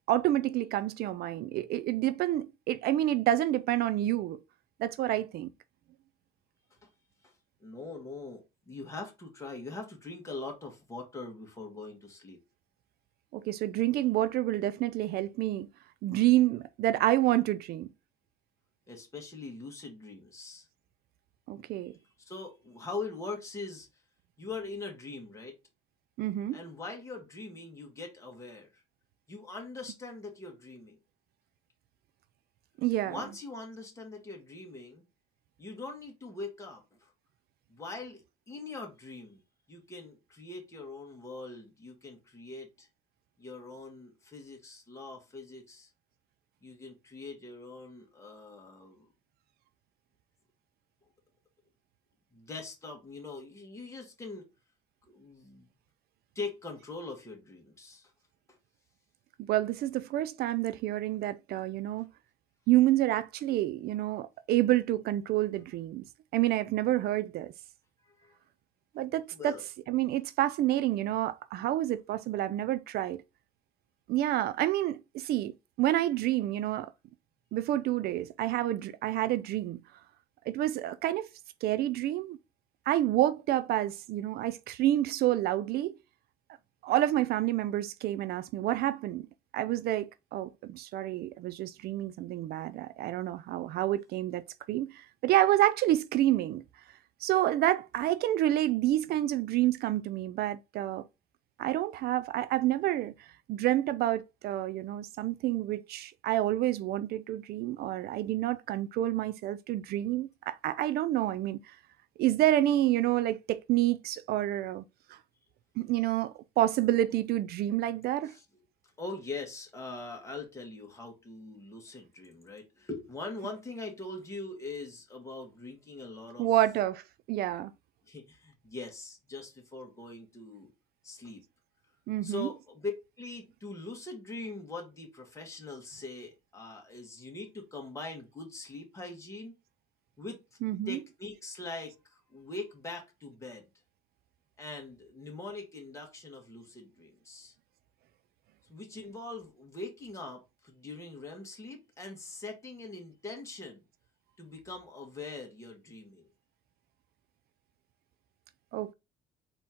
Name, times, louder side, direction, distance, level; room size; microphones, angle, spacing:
voice 1, 0.1-4.4 4.8-5.5 13.3-15.7 16.0-17.9 21.5-21.9 26.2-26.6 32.8-33.2 59.4-62.1 62.7-66.0 66.3-67.5 68.9-69.6 69.9-73.2 74.1-76.9 77.5-79.8 80.5-81.3 81.6-82.4 82.9-86.0 86.8-89.3 89.5-96.6 97.2-101.1 101.6-111.8 112.2-114.8 115.1-115.2 115.8-118.3 126.4-127.7 132.1-132.5 140.6-141.0 158.7-158.9, right 14 dB, 70° right, 0.4 m, -28 dB
voice 2, 7.6-12.4 18.9-20.7 22.3-23.9 24.4-25.6 26.5-28.8 29.3-31.0 33.1-35.0 35.6-37.1 37.7-38.2 38.5-39.4 39.7-42.9 43.4-45.9 46.6-49.1 52.3-54.5 55.1-55.7 56.4-58.1 58.5-58.6 68.1-68.4 69.3-69.6 118.2-118.4 119.0-126.5 128.0-130.7 131.0-131.4 132.2-139.5 140.2-140.4 140.9-143.7 144.6-147.5 148.7-153.8 154.4-156.3, left 3 dB, 15° left, 1.7 m, -42 dB
4.2 x 2.9 x 3.7 m
cardioid pair, 110°, 17 cm